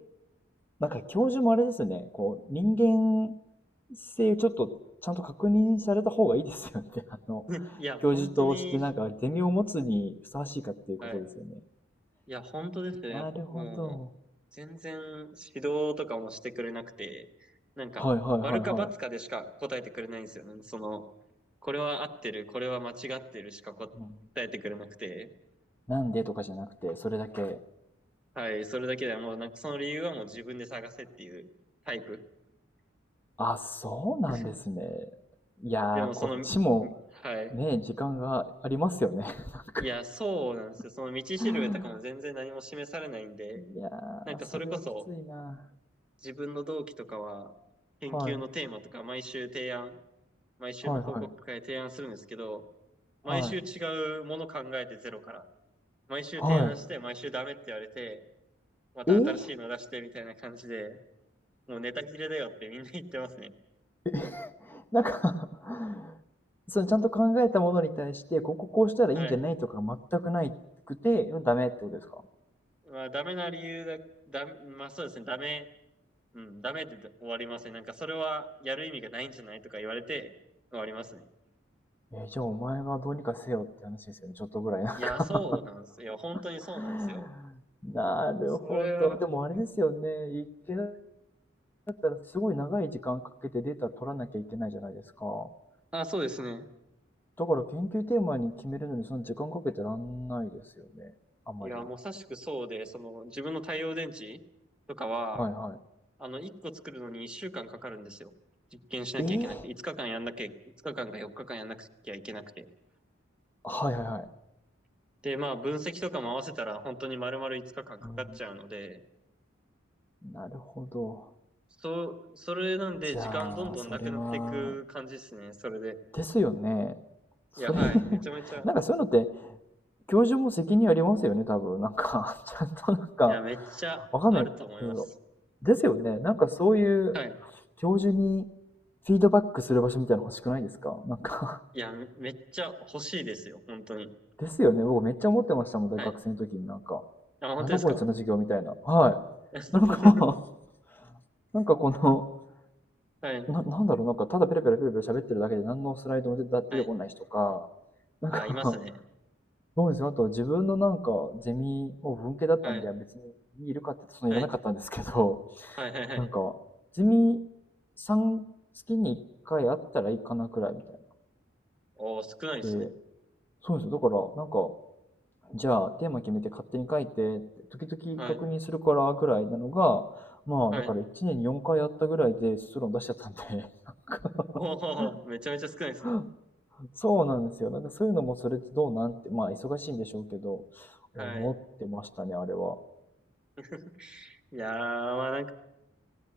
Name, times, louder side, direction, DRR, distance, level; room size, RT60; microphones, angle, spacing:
voice 1, 0.8-3.3 4.0-4.7 5.0-7.5 8.0-11.6 13.1-14.1 18.0-18.9 24.0-24.1 25.9-27.6 33.4-35.1 35.6-36.9 37.5-39.9 41.4-41.9 43.5-44.8 45.1-45.6 48.1-48.4 50.8-51.3 53.2-53.5 56.4-56.7 59.1-59.4 64.0-66.2 66.7-70.5 70.9-72.2 82.1-85.4 86.7-87.6 87.8-91.0 91.9-95.5 97.4-101.1 101.5-101.7 105.4-105.8 109.2-109.7 113.6-114.3 118.0-118.2 120.2-121.3 123.1-124.7 126.1-127.0 127.5-129.6 130.1-133.4 134.1-134.5 134.8-135.1 135.6-137.2 137.8-138.5 139.1-141.6 144.4-147.0 147.6-149.2 149.7-150.4 151.0-151.1 151.5-152.3 153.5-157.7 158.2-158.8 159.8-164.0 164.2-165.8 166.2-166.5 166.9-167.4 168.0-168.5 168.9-169.2 169.5-171.0 172.6-172.9 173.6-174.7 175.5-183.7 184.1-184.5 185.0-185.1 186.0-186.2 186.8-192.8, equal, 10° left, 8 dB, 0.8 m, -28 dB
voice 2, 7.5-8.8 11.0-11.3 12.3-14.0 14.5-17.3 17.8-18.1 18.4-21.0 21.6-23.9 24.3-25.3 28.3-31.4 31.9-32.2 34.3-34.5 35.9-36.5 36.8-36.9 37.2-37.5 39.8-43.6 44.2-45.1 46.2-47.5 48.0-50.0 50.6-52.6 53.2-55.5 56.1-58.2 58.9-61.0 61.7-63.5 69.2-69.4 72.8-74.0 74.3-75.7 76.3-80.3 80.7-81.2 85.0-87.3 88.6-89.2 95.9-96.7 101.6-104.4 104.9-105.5 106.2-108.3 108.7-110.5 110.8-112.7 115.2-119.0 121.8-126.0 127.6-128.7 133.3-134.1 134.3-135.0 137.1-137.4 141.7-144.1 146.0-146.2 147.4-148.0 149.5-150.1 153.2-153.5 156.7-156.9 158.3-158.9 162.6-162.9 164.3-164.5 165.8-166.3 172.0-172.9 178.2-178.4 180.7-180.9 184.5-186.1 191.2-191.6 193.6-195.5, right 1 dB, 5° right, 8 dB, 1.3 m, -36 dB
18.5 x 18.0 x 9.7 m, 0.89 s
head